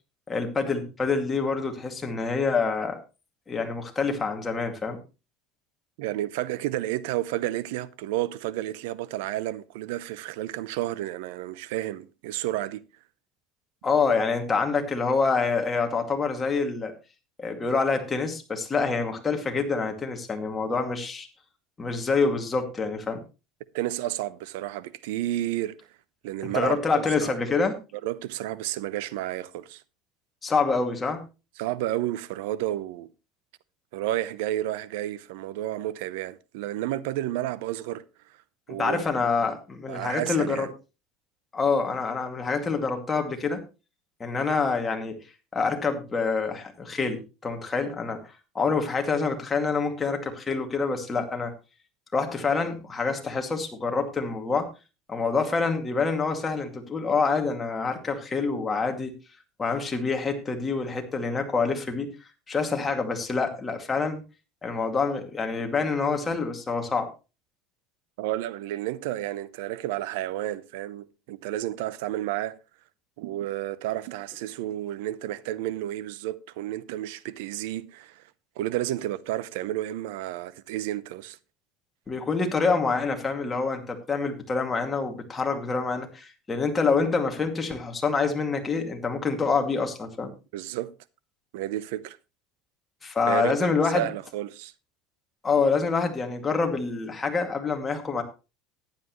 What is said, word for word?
البادل البادل دي برضو تحس ان هي يعني مختلفة عن زمان، فاهم؟ يعني فجأة كده لقيتها، وفجأة لقيت ليها بطولات، وفجأة لقيت ليها بطل عالم، كل ده في في خلال كام شهر. يعني انا أنا مش فاهم ايه السرعة دي. اه يعني انت عندك اللي هو هي, هي تعتبر زي ال... بيقولوا عليها التنس، بس لا هي مختلفة جدا عن التنس، يعني الموضوع مش مش زيه بالظبط يعني، فاهم؟ التنس اصعب بصراحة بكتير، لان انت الملعب جربت تلعب تنس اوسع. قبل كده؟ جربت بصراحة بس ما جاش معايا خالص. صعب قوي صح؟ صعب قوي وفرهضة، ورايح جاي رايح جاي، فالموضوع متعب يعني. لا- انما البادل الملعب اصغر انت عارف انا من الحاجات اللي واسهل يعني. جربت، اه انا انا من الحاجات اللي جربتها قبل كده ان انا يعني اركب آه، خيل. انت متخيل؟ انا عمري ما في حياتي مثلا كنت اتخيل ان انا ممكن اركب خيل وكده، بس لا انا رحت فعلا وحجزت حصص وجربت الموضوع. الموضوع فعلا يبان ان هو سهل، انت بتقول اه عادي انا هركب خيل وعادي وهمشي بيه الحتة دي والحتة اللي هناك والف بيه، مش اسهل حاجة. بس لا لا فعلا الموضوع يعني يبان ان هو سهل بس هو صعب. اه لا، لان انت يعني انت راكب على حيوان، فاهم؟ انت لازم تعرف تتعامل معاه، وتعرف تحسسه ان انت محتاج منه ايه بالظبط، وان انت مش بتأذيه. كل ده لازم تبقى بتعرف تعمله، يا اما هتتأذي انت اصلا. بيكون لي طريقة معينة، فاهم؟ اللي هو انت بتعمل بطريقة معينة وبتتحرك بطريقة معينة، لان انت لو انت ما فهمتش الحصان عايز منك ايه انت ممكن تقع بيه اصلا، فاهم؟ بالظبط، ما هي دي الفكرة. فهي فلازم ركوب مش سهلة الواحد، خالص. اه لازم الواحد يعني يجرب الحاجة قبل ما يحكم عليها.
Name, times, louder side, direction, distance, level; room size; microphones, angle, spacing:
voice 1, 0.3-3.0 3.5-5.0 13.8-16.9 17.4-21.3 21.8-23.2 26.5-27.8 30.4-31.2 38.7-40.7 41.5-43.6 44.2-45.2 45.5-48.2 48.5-51.5 52.1-54.7 55.1-59.1 59.6-62.1 62.5-64.2 64.6-67.1 82.1-90.3 93.0-94.1 95.4-98.2, left 4 dB, 15° left, 2.2 m, -26 dB
voice 2, 6.0-12.8 23.7-25.9 26.2-27.7 28.0-29.8 31.6-33.1 33.9-38.0 38.7-39.6 39.9-40.7 68.2-72.6 73.2-78.2 78.6-81.4 90.5-91.0 91.5-92.2 93.3-94.7, right 14 dB, 85° right, 0.7 m, -31 dB
14.5 x 10.5 x 3.1 m
cardioid pair, 145°, 0 cm